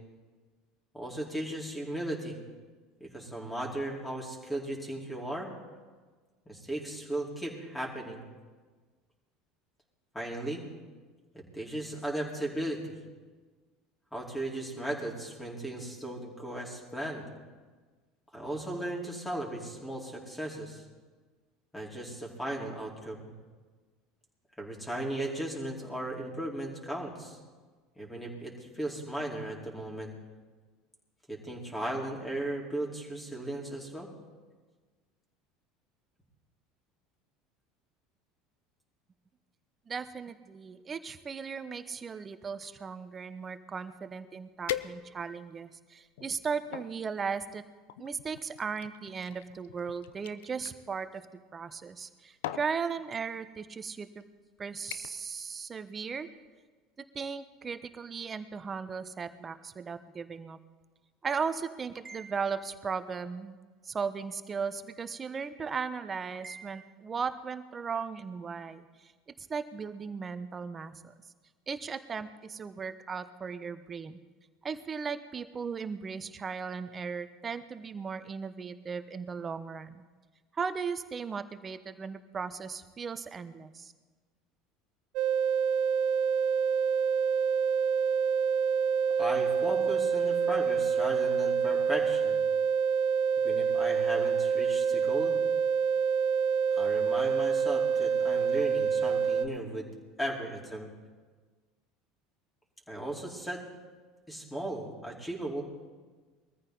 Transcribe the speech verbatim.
Also teaches humility, because no matter how skilled you think you are, mistakes will keep happening. Finally, it teaches adaptability, how to reduce methods when things don't go as planned. I also learned to celebrate small successes, not just the final outcome. Every tiny adjustment or improvement counts, even if it feels minor at the moment. Do you think trial and error builds resilience as well? Definitely. Each failure makes you a little stronger and more confident in tackling challenges. You start to realize that mistakes aren't the end of the world, they are just part of the process. Trial and error teaches you to persevere, to think critically, and to handle setbacks without giving up. I also think it develops problem solving skills because you learn to analyze when, what went wrong and why. It's like building mental muscles. Each attempt is a workout for your brain. I feel like people who embrace trial and error tend to be more innovative in the long run. How do you stay motivated when the process feels endless? I focus on the progress rather than perfection. Even if I haven't reached the goal, I remind myself that I'm learning something new with every attempt. I also set small, achievable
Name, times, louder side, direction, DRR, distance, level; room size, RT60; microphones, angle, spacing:
voice 1, 0.9-2.4 3.0-5.5 6.5-8.2 10.1-10.6 11.3-12.9 14.1-17.2 18.3-20.8 21.7-23.3 24.6-27.4 28.0-30.1 31.3-34.1 89.2-92.4 93.4-95.4 96.7-99.8 100.2-100.9 102.9-103.6 104.3-105.6, right 1 dB, 10° left, -1 dB, 4.2 m, -36 dB
voice 2, 39.9-47.6 48.0-51.2 51.5-54.2 54.6-56.3 57.1-60.6 61.2-63.6 63.8-69.1 69.5-71.1 71.7-74.2 74.6-79.9 80.5-83.9, right 5 dB, 30° right, 11 dB, 1.0 m, -37 dB
sound 1, 44.0-44.1 44.7-45.4 46.1-46.9 47.9-50.8 51.9-52.1 52.4-52.7 53.6-53.8 54.2-54.5 54.9-55.3 55.6-56.0 56.4-56.5, left 12 dB, 75° left, 0.5 m, -40 dB
sound 2, 85.2-99.5, right 6 dB, 60° right, 0.8 m, -27 dB
22.0 x 14.0 x 4.0 m, 1.4 s
hypercardioid pair, 75°, 0 cm